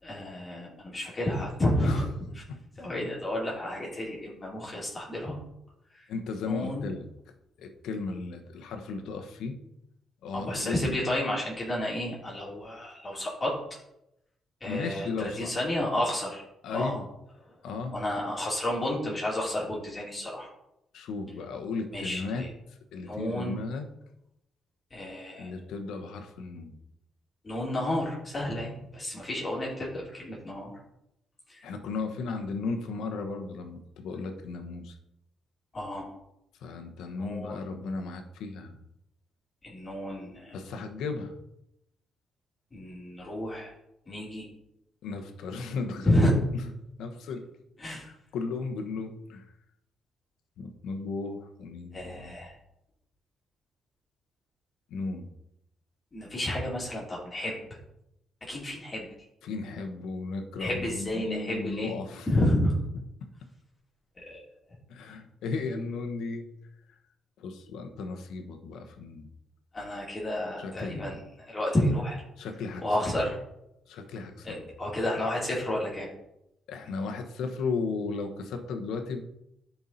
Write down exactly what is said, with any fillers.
آآ أنا مش فاكرها حتى. ثواني أدوّر لك على حاجة تاني إما مخي يستحضرها. أنت زي ما قُلت نون. لك الكلمة ال الحرف اللي تُقف فيه آه، آه، بس احسب لي time عشان كده أنا إيه، لو لو سقطت ماشي آآ لو تلاتين صح ثانية أخسر. أيوه، آه، آه. وأنا خسران بونت مش عايز أخسر بونت تاني الصراحة. شوف بقى قُل ماشي طيب. الكلمات اللي تيجي في نون دماغك اللي آآ بتبدأ بحرف النون. نون نهار، سهلة أهي، بس ما فيش أغنية بتبدأ بكلمة نهار. إحنا كنا واقفين عند النون في مرّة برضه لمّا كنت باقول لك الناموسة. آه. فأنت النون بقى نون. ربنا معاك فيها. النون بس هتجيبها. نروح، نيجي. نفطر، نتغدى، نفصل، كلّهم بالنون. ن نروح ونيجي. آآ نون. ما فيش حاجة مثلًا طَب نحب، أكيد في نحب دي. في نحب ونكره نحب إزاي، نحب ليه؟ ونُقف. آآ هي النون دي بُص بقى أنت نصيبك بقى في النون. أنا كده شكلك تقريبًا الوقت بيروح شكلي هاكسبك، وهاخسر. شكلي هاكسبك. آآ هو كده إحنا واحد صفر والّا كام؟ إحنا واحد صفر ولو كسبتك دلوقتي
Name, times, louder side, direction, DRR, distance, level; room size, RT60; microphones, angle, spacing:
voice 1, 0.0-2.4 2.8-5.4 5.9-6.1 6.5-6.8 10.3-13.6 14.6-16.4 16.7-17.0 17.9-20.5 21.9-22.5 23.0-23.6 24.9-25.5 27.4-30.7 31.5-31.6 35.7-36.1 37.2-37.6 39.6-40.5 42.7-43.7 44.1-44.5 46.1-46.3 47.8-48.1 51.9-52.5 56.1-57.6 58.5-59.1 60.6-61.9 62.3-62.7 64.2-64.4 69.7-72.2 72.8-73.4 74.4-76.1, left 1 dB, 30° left, -4 dB, 2.8 m, -31 dB
voice 2, 6.1-7.0 7.6-9.6 10.2-10.8 14.6-15.5 16.6-17.1 17.6-18.0 20.9-22.4 22.9-23.8 25.4-26.8 31.6-34.9 36.6-38.8 40.5-41.3 45.0-46.2 47.0-47.5 48.0-49.4 50.6-52.4 54.9-55.3 59.4-62.3 64.9-66.5 67.4-69.3 70.6-71.0 72.4-73.1 73.9-74.6 76.7-79.2, left 4 dB, 80° left, 5 dB, 1.1 m, -35 dB
11.0 x 4.7 x 4.2 m, 0.82 s
cardioid pair, 90°, 0 cm